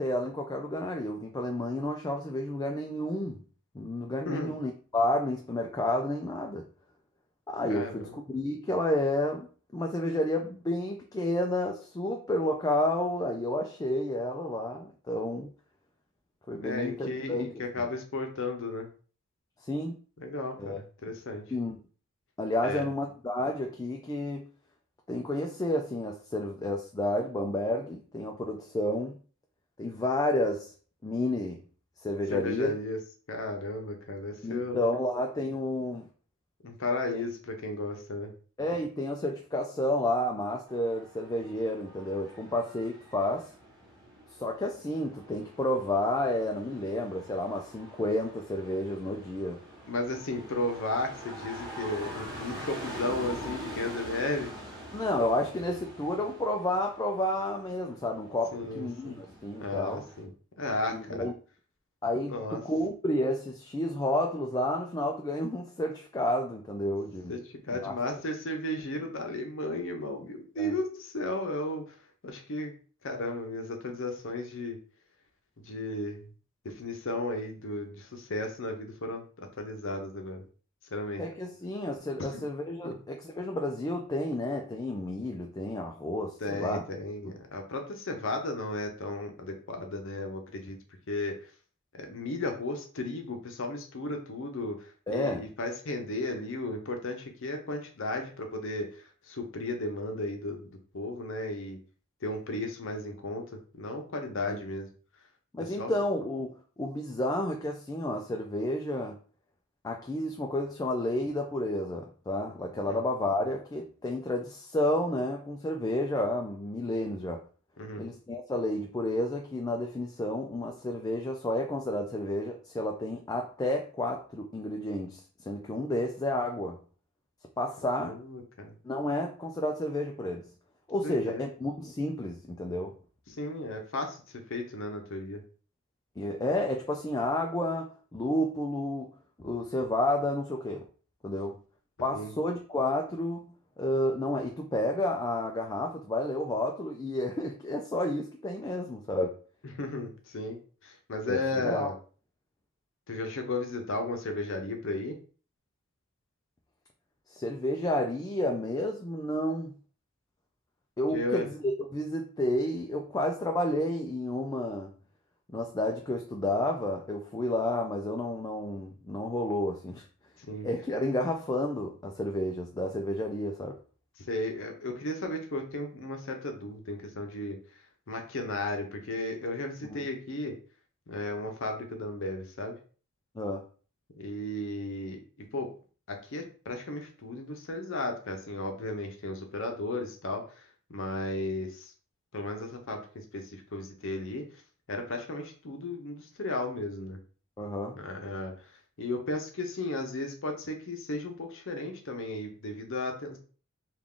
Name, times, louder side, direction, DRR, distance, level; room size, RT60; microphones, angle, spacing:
voice 1, 0.0-3.4 3.7-6.7 7.5-9.5 9.7-15.5 16.5-17.5 19.6-20.0 20.6-20.8 21.5-21.8 22.4-24.5 25.1-29.1 29.8-30.7 31.0-31.6 32.0-32.7 34.4-36.1 37.1-37.2 38.6-43.5 44.4-49.6 54.9-60.1 60.9-61.3 62.0-67.4 67.7-67.9 70.6-70.7 81.2-86.8 95.1-95.4 105.5-109.2 109.8-117.4 118.0-126.8 127.6-128.2 128.8-130.5 130.9-132.9 136.2-139.1 139.4-140.8 141.2-141.6 142.0-143.4 143.8-149.4 151.3-151.4 151.6-151.9 157.3-159.7 161.0-164.9 165.5-170.0 170.6-173.8 179.9-180.0 183.4-183.7 197.6-198.0, left 1 dB, 15° left, 2 dB, 0.3 m, -31 dB
voice 2, 7.7-8.1 16.5-18.9 20.2-21.4 22.6-22.9 32.3-33.0 33.3-34.8 36.6-38.3 49.9-54.5 58.5-59.2 59.6-60.3 60.6-61.3 62.3-62.6 67.3-72.0 72.2-72.7 73.0-74.8 75.6-76.3 76.6-80.4 80.9-81.2 82.2-82.4 82.8-82.9 86.4-90.8 91.1-91.3 91.9-101.8 102.2-103.5 103.7-104.9 105.6-105.9 112.8-113.0 117.8-118.0 128.0-128.7 131.0-131.4 133.3-135.4 142.1-142.3 149.8-150.6 150.8-151.9 153.1-155.2 161.1-161.5 170.5-170.7 174.3-177.6 178.1-180.5 181.1-182.8 184.2-185.7 186.1-190.6 190.9-191.9 192.3-194.5 194.9-197.2 198.0-198.7 199.0-203.4, left 2 dB, 60° left, 4 dB, 0.7 m, -34 dB
sound 1, 40.7-60.2, equal, 20° right, 1.2 m, -45 dB
3.4 x 2.4 x 3.7 m, 0.39 s
head